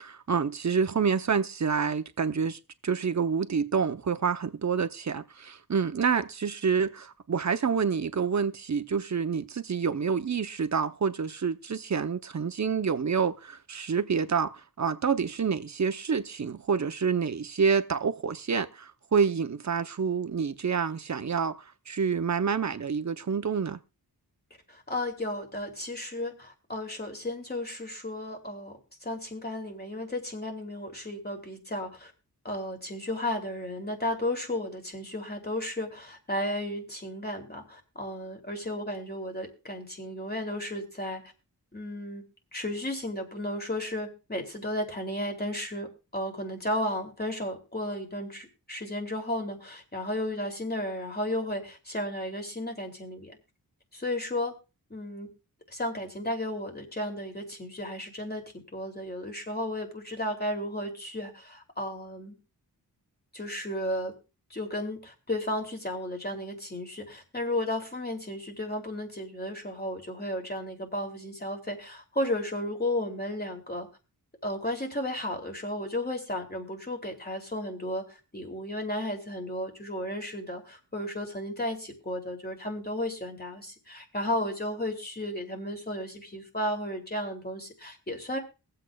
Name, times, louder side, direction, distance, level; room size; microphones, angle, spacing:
voice 1, 0.0-21.6 21.9-23.8, right 6 dB, 45° right, 0.8 m, -28 dB
voice 2, 24.7-32.1 32.4-41.2 41.7-42.2 42.5-45.9 46.1-53.4 53.9-54.5 54.9-55.3 55.7-62.4 63.3-64.1 64.5-73.9 74.4-78.0 78.3-88.4, left 1 dB, 25° left, 2.9 m, -34 dB
23.0 x 7.8 x 2.3 m
wide cardioid pair, 65°, 39 cm